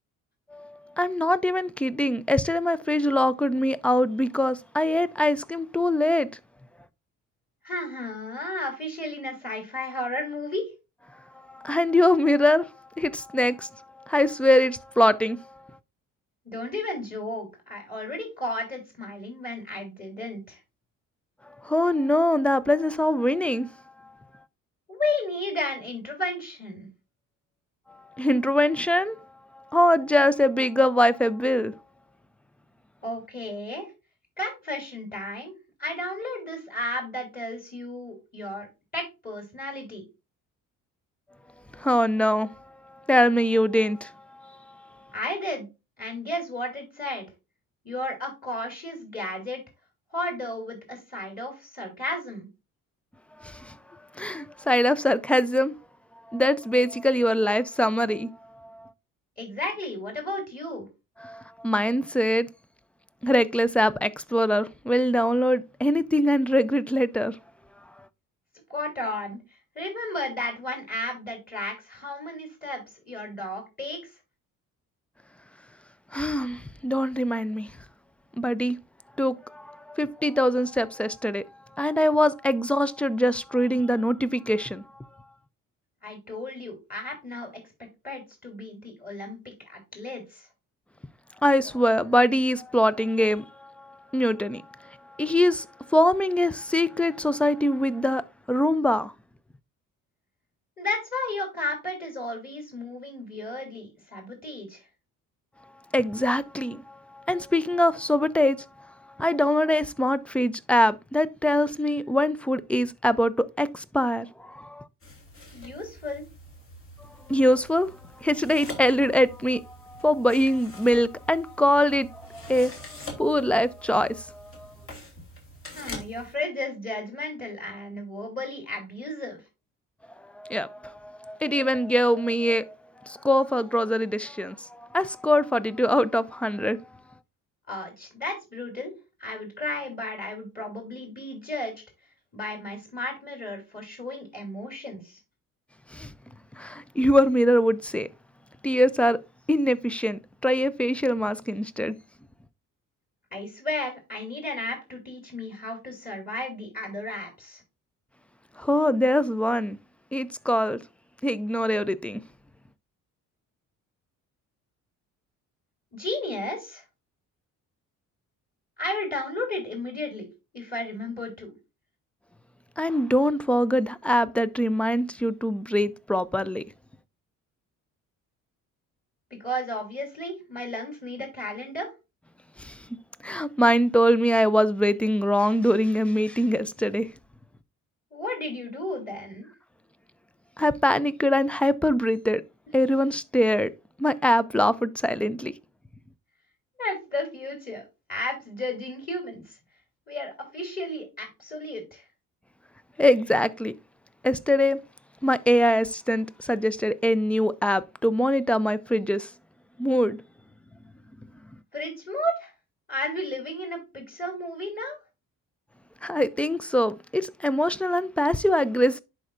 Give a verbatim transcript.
I'm not even kidding. Yesterday my fridge locked me out because I ate ice cream too late. Haha, officially in a sci-fi horror movie? And your mirror? It's next. I swear it's plotting. Don't even joke. I already caught it smiling when I didn't. Oh no, the appliances are winning. We need an intervention. Intervention? Or just a bigger Wi Fi bill? Okay, confession time. I download this app that tells you your tech personality. Oh no. Tell me you didn't. I did, and guess what it said? You're a cautious gadget hoarder with a side of sarcasm. Side of sarcasm? That's basically your life summary. Exactly, what about you? Mine said, Reckless App Explorer will download anything and regret later. Spot on. Remember that one app that tracks how many steps your dog takes? Don't remind me. Buddy took fifty thousand steps yesterday and I was exhausted just reading the notification. I told you, app now expect pets to be the Olympic athletes. I swear, Buddy is plotting a mutiny. He is forming a secret society with the Roomba. That's why your carpet is always moving weirdly. Sabotage. Exactly. And speaking of sabotage, I downloaded a smart fridge app that tells me when food is about to expire. Useful. Useful? Yesterday it yelled at me for buying milk and called it a poor life choice. Huh, your fridge is judgmental and verbally abusive. Yep. It even gave me a score for grocery decisions. I scored forty-two out of one hundred. Ouch, that's brutal. I would cry, but I would probably be judged by my smart mirror for showing emotions. Your mirror would say, tears are inefficient. Try a facial mask instead. I swear, I need an app to teach me how to survive the other apps. Oh, there's one. It's called Ignore Everything. Genius! I will download it immediately if I remember to. And don't forget the app that reminds you to breathe properly. Because obviously, my lungs need a calendar. Mine told me I was breathing wrong during a meeting yesterday. What did you do then? I panicked and hyper-breathed. Everyone stared. My app laughed silently. That's the future. Apps judging humans. We are officially absolute. Exactly. Yesterday, my A I assistant suggested a new app to monitor my fridge's mood. Fridge mode? Are we living in a Pixar movie now? I think so. It's emotional and passive aggressive.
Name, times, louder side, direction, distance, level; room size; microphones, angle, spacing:
voice 1, 0.5-6.3 11.5-15.6 21.6-23.7 24.0-24.1 27.9-29.2 29.5-31.7 41.7-42.6 43.1-44.7 53.4-53.7 54.2-55.7 56.3-58.3 58.6-58.9 61.2-62.5 63.2-67.4 76.1-77.7 78.4-78.8 79.2-81.4 81.8-84.8 91.4-95.7 95.9-98.2 98.5-99.1 105.9-108.9 109.2-114.8 117.3-117.9 118.2-122.8 123.2-124.7 130.3-132.7 133.1-136.8 145.9-146.1 146.6-148.1 148.6-149.2 149.5-151.9 158.6-159.8 160.1-160.8 161.2-162.2 172.8-176.6 182.6-182.8 183.2-187.1 190.6-192.4 192.7-193.7 194.0-195.5 203.0-203.7 204.2-204.8 205.2-209.3 209.8-210.2 216.0-219.0, left 1 dB, 5° left, 0.4 m, -23 dB
voice 2, 7.6-10.7 16.4-20.6 24.9-26.9 33.0-33.9 34.4-35.5 35.8-38.7 38.9-40.0 45.1-45.7 46.0-47.3 47.8-49.6 50.1-52.5 59.4-60.9 68.7-69.4 69.7-74.0 86.0-87.5 88.0-90.5 100.8-104.8 115.5-116.2 125.7-129.4 137.7-138.9 139.2-141.7 142.3-145.2 153.3-157.6 165.9-166.8 168.8-170.3 170.5-171.5 179.3-181.9 188.1-189.5 196.8-197.8 198.1-199.4 200.1-202.0 211.7-212.5 212.9-215.0, left 1 dB, 25° left, 3.4 m, -33 dB
sound 1, 115.0-126.4, left 2 dB, 40° left, 2.9 m, -44 dB
11.0 x 4.4 x 2.5 m
cardioid pair, 100°, 32 cm